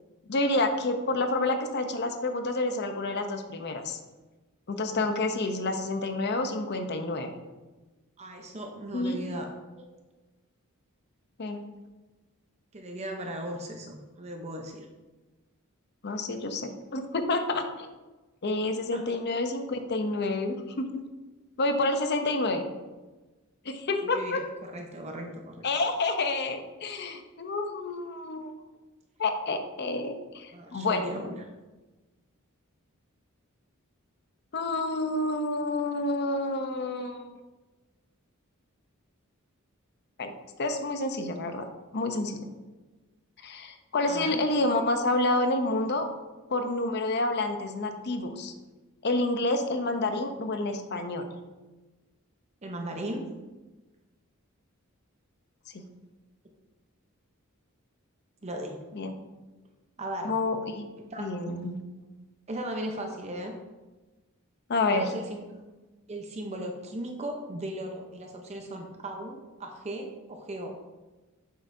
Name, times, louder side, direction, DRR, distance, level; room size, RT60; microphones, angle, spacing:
voice 1, 0.3-4.0 4.7-7.3 8.9-9.2 11.4-11.6 16.0-17.9 18.4-21.0 21.6-22.6 23.6-24.4 25.6-28.5 29.2-31.0 34.5-37.3 40.2-40.3 40.6-41.7 41.9-42.5 43.4-46.1 46.5-48.5 49.0-51.3 55.7-55.9 58.9-59.1 60.2-60.9 61.2-61.8 64.7-65.1, left 2 dB, 50° left, 7 dB, 0.7 m, -29 dB
voice 2, 8.2-9.9 12.7-14.9 18.9-19.2 24.0-25.6 30.5-31.4 41.2-41.4 44.1-44.4 52.6-53.2 58.4-58.8 60.0-60.4 61.0-61.3 62.5-63.5 64.9-65.4 66.1-70.7, right 1 dB, 30° right, 2 dB, 0.7 m, -37 dB
8.0 x 6.4 x 2.7 m, 1.2 s
head